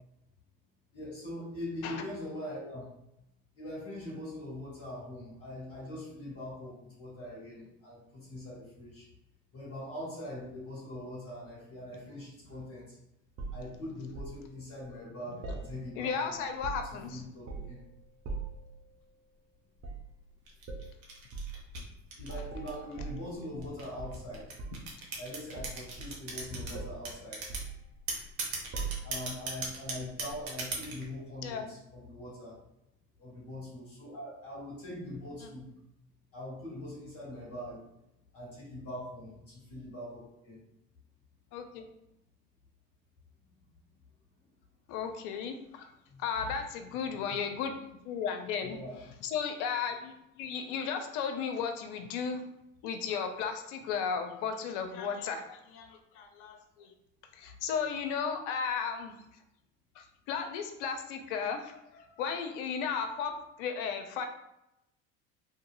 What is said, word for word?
Yeah, so it, it depends on where I am. If I finish a bottle of water at home, I, I just fill it back up with water again and put it inside the fridge. But if I'm outside with a bottle of water and I fi- and I finish its contents, I put the bottle inside my bag and take it If you're back home outside, what to fill happens? it up again. If I if I'm with a bottle of water outside, like let's say I purchase a bottle of water outside and, I'm, and, I, and I down and I finish the whole Yeah. contents of the water of the bottle. So I, I will take the bottle, I will put the bottle inside my bag and take it back home to fill it back up again. Okay. Okay. Uh, that's a good one. You're a good Nigerian then. Yeah. So uh, you, you you just told me what you will do with your plastic uh, bottle of water. So you know, um, pla- this plastic, uh, when you, you know our pop uh,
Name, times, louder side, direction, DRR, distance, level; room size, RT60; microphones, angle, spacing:
voice 1, 0.9-2.9 3.6-9.1 9.5-13.0 13.5-16.4 16.9-17.9 22.2-24.5 25.2-27.4 28.7-32.6 33.2-35.7 36.3-37.8 38.3-40.6 46.1-46.5 48.6-49.0, left 1 dB, 35° left, -6 dB, 1.5 m, -42 dB
sound 1, 13.4-14.4 15.4-16.2 16.4-17.0 17.5-17.8 18.2-18.7 19.8-20.1 20.6-20.9 21.3-21.6 22.2-23.7 24.0-24.9 25.6-26.4 26.7-27.0 27.5-28.3 28.7-29.3 30.3-30.4, right 4 dB, 40° right, 0.7 m, -40 dB
voice 2, 15.9-17.2 31.4-31.6 41.5-41.8 44.9-45.9 46.2-48.8 49.2-52.4 52.8-56.9 57.3-59.1 60.0-63.3 63.6-64.3, left 6 dB, 60° left, 6 dB, 0.6 m, -35 dB
sound 2, 20.5-22.9 23.6-26.7 27.0-27.7 28.1-31.0, right 4 dB, 70° right, 1.0 m, -38 dB
2.7 x 2.6 x 2.6 m, 0.85 s
hypercardioid pair, 70°, 40 cm